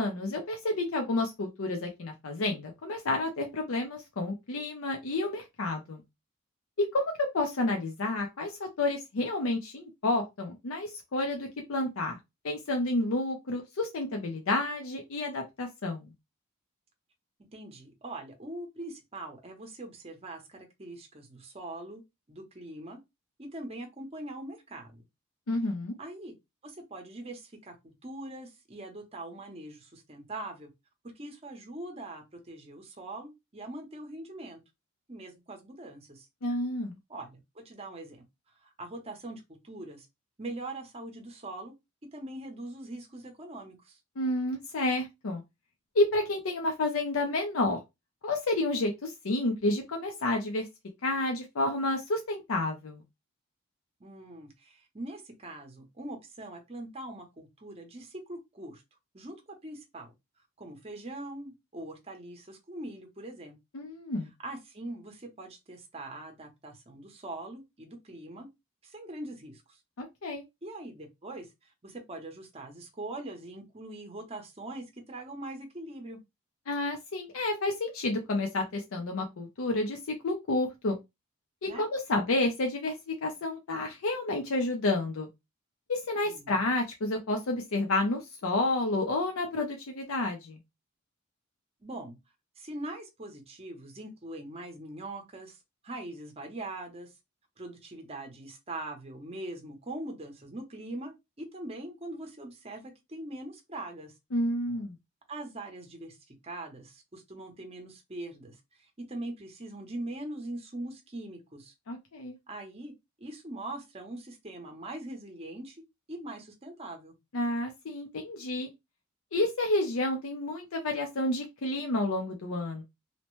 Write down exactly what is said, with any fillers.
anos, eu percebi que algumas culturas aqui na fazenda começaram a ter problemas com o clima e o mercado. E como que eu posso analisar quais fatores realmente importam na escolha do que plantar, pensando em lucro, sustentabilidade e adaptação? Entendi. Olha, o principal é você observar as características do solo, do clima e também acompanhar o mercado. Uhum, Aí, você pode diversificar culturas e adotar um manejo sustentável, porque isso ajuda a proteger o solo e a manter o rendimento, mesmo com as mudanças. ah, Olha, vou te dar um exemplo. A rotação de culturas melhora a saúde do solo e também reduz os riscos econômicos. hum, certo. E para quem tem uma fazenda menor, qual seria um jeito simples de começar a diversificar de forma sustentável? Hum, Nesse caso, uma opção é plantar uma cultura de ciclo curto, junto com a principal, como feijão ou hortaliças com milho, por exemplo. Hum, Assim, você pode testar a adaptação do solo e do clima sem grandes riscos. ok. E aí, depois, você pode ajustar as escolhas e incluir rotações que tragam mais equilíbrio. Ah, sim, é, faz sentido começar testando uma cultura de ciclo curto. E Né? como saber se a diversificação está realmente ajudando? Que sinais Hum. práticos eu posso observar no solo ou na produtividade? Bom, sinais positivos incluem mais minhocas, raízes variadas, produtividade estável, mesmo com mudanças no clima, e também quando você observa que tem menos pragas. Hum, As áreas diversificadas costumam ter menos perdas e também precisam de menos insumos químicos. ok. Aí, isso mostra um sistema mais resiliente e mais sustentável. Ah, sim, entendi. E se a região tem muita variação de clima ao longo do ano?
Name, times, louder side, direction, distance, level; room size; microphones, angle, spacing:
voice 1, 0.0-6.0 6.8-12.2 12.4-16.1 25.5-25.9 36.4-36.9 44.2-45.4 45.9-47.8 48.2-50.7 51.0-53.0 63.7-64.3 70.0-70.4 76.7-80.0 80.2-81.0 81.6-85.3 85.9-90.6 104.3-104.9 111.9-112.3 117.3-118.7 119.3-122.8, left 2 dB, 75° left, 0.6 m, -30 dB
voice 2, 17.5-22.0 22.3-23.0 23.4-25.0 26.0-26.3 26.6-27.7 28.0-30.7 31.2-34.6 35.1-36.3 37.1-38.2 38.6-40.1 40.4-41.7 42.1-44.0 54.0-58.8 59.1-60.1 60.6-63.6 64.4-68.5 68.8-69.6 70.6-71.5 71.8-76.2 81.7-81.9 86.2-86.6 91.8-92.2 92.6-95.6 95.8-97.1 97.6-104.1 105.3-108.6 109.0-111.7 112.5-112.9 113.2-115.8 116.1-117.1, right 1 dB, 30° right, 0.7 m, -42 dB
2.8 x 2.1 x 3.0 m
head